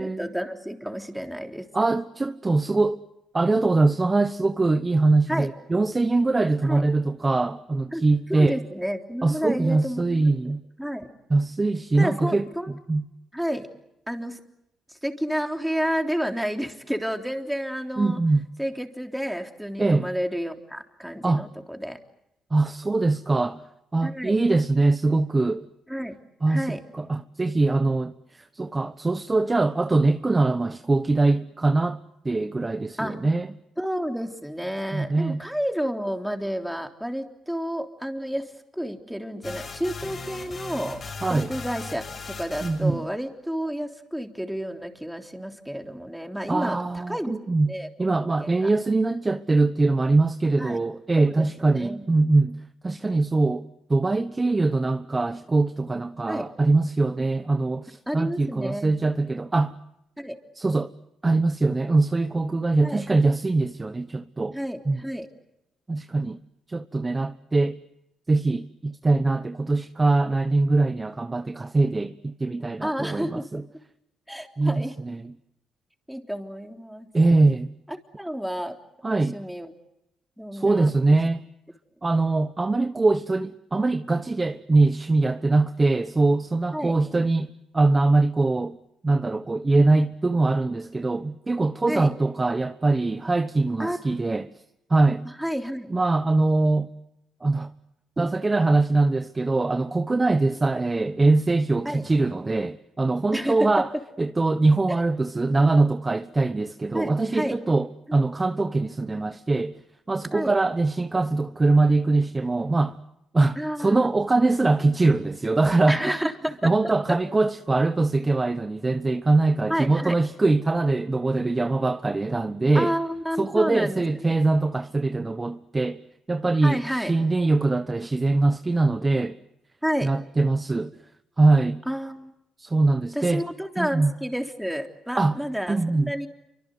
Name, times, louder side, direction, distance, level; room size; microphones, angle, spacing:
voice 1, 0.0-1.7 5.3-5.5 6.6-6.8 7.9-8.0 8.3-10.3 10.8-11.1 11.9-12.7 13.3-13.7 14.1-14.4 14.9-18.2 18.6-22.0 24.0-24.4 25.9-26.2 26.5-26.8 33.0-33.1 33.8-41.0 41.3-42.1 42.4-47.3 47.7-48.7 50.6-50.8 51.2-52.0 56.3-56.5 58.1-59.0 60.2-60.4 62.8-63.0 64.5-65.3 72.8-73.6 74.3-74.9 76.1-77.1 78.1-78.8 79.1-79.7 80.4-80.9 86.7-86.9 91.9-92.1 93.8-94.0 95.4-95.9 101.8-102.0 103.3-103.9 104.9-105.0 106.9-107.6 108.1-108.2 110.3-110.5 113.5-114.1 115.9-117.2 119.7-120.2 122.7-124.3 126.6-127.1 129.8-130.1 131.8-132.3 133.1-136.3, equal, ahead, 3.4 m, -30 dB
voice 2, 1.7-3.0 3.3-8.6 9.2-10.6 11.3-12.5 12.9-13.0 18.0-18.4 19.8-20.1 21.2-21.4 22.5-23.6 23.9-25.7 26.4-32.0 32.2-33.5 34.9-35.4 41.2-41.5 42.6-43.0 46.5-47.7 48.0-59.8 60.6-60.9 61.2-64.6 64.8-65.0 65.9-66.4 66.7-67.8 68.3-73.6 74.6-75.3 77.1-77.7 79.0-79.4 80.5-81.5 82.0-88.8 89.0-94.5 94.9-95.3 95.9-96.9 97.4-97.7 98.2-103.9 104.2-109.8 110.1-113.0 113.3-116.2 116.6-122.9 123.4-126.0 126.3-129.4 130.0-130.9 131.4-131.8 132.6-133.4 133.8-134.1 135.1-135.4 135.7-136.1, right 3 dB, 20° right, 1.0 m, -22 dB
sound 1, 39.4-42.9, left 4 dB, 45° left, 7.0 m, -38 dB
28.0 x 25.0 x 8.0 m
cardioid pair, 90°, 0 cm